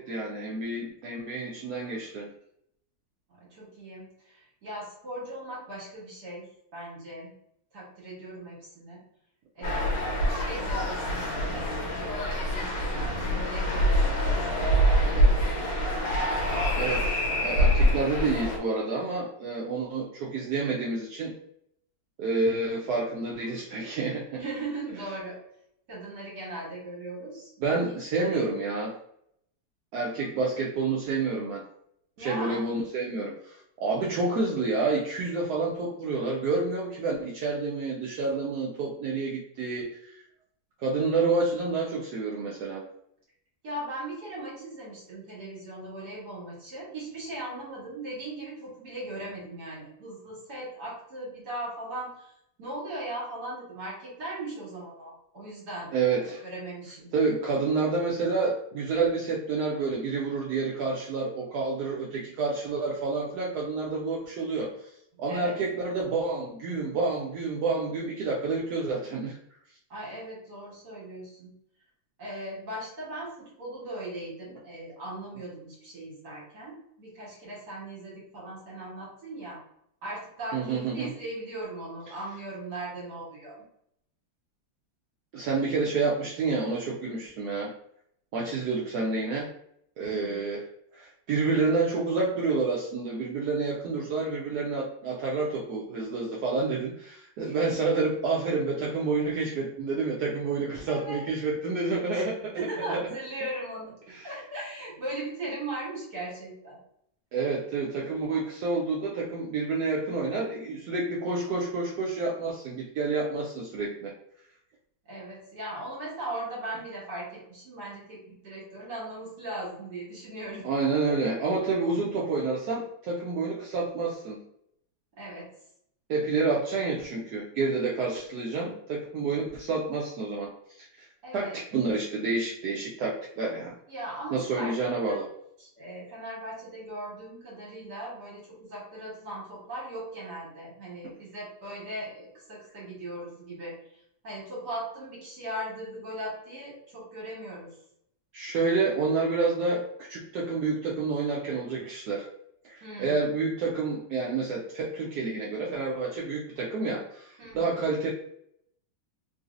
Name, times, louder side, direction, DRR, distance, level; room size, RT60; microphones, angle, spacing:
voice 1, 0.0-2.3 16.8-17.1 17.4-21.3 22.2-24.4 27.6-28.9 29.9-31.6 32.2-40.1 40.8-42.8 55.9-56.4 57.1-64.7 65.2-69.4 80.5-81.1 85.3-87.7 88.3-89.5 90.0-90.6 90.9-102.3 102.9-103.0 104.1-104.3 107.3-114.1 120.6-124.4 126.1-130.5 130.8-130.9 131.3-133.7 134.3-135.3 148.3-152.3 152.6-158.1, right 3 dB, 75° right, -4 dB, 0.9 m, -29 dB
voice 2, 3.3-6.5 6.7-7.3 7.7-9.0 9.5-15.8 24.4-25.4 25.9-27.8 28.2-28.4 32.2-32.6 43.6-52.3 52.6-55.9 56.4-57.1 65.1-65.5 69.9-71.5 72.2-79.6 80.0-83.5 90.0-90.5 97.4-97.7 100.9-101.2 102.1-102.2 102.5-103.9 104.2-106.8 115.1-120.7 125.2-125.5 131.2-131.6 133.9-134.7 135.0-135.2 135.6-147.7 152.8-153.3 157.4-157.8, right 1 dB, 55° right, -5 dB, 1.7 m, -38 dB
sound 1, 9.6-18.6, equal, 85° left, 1.9 m, -25 dB
3.8 x 2.6 x 2.5 m, 0.72 s
omnidirectional pair, 2.2 m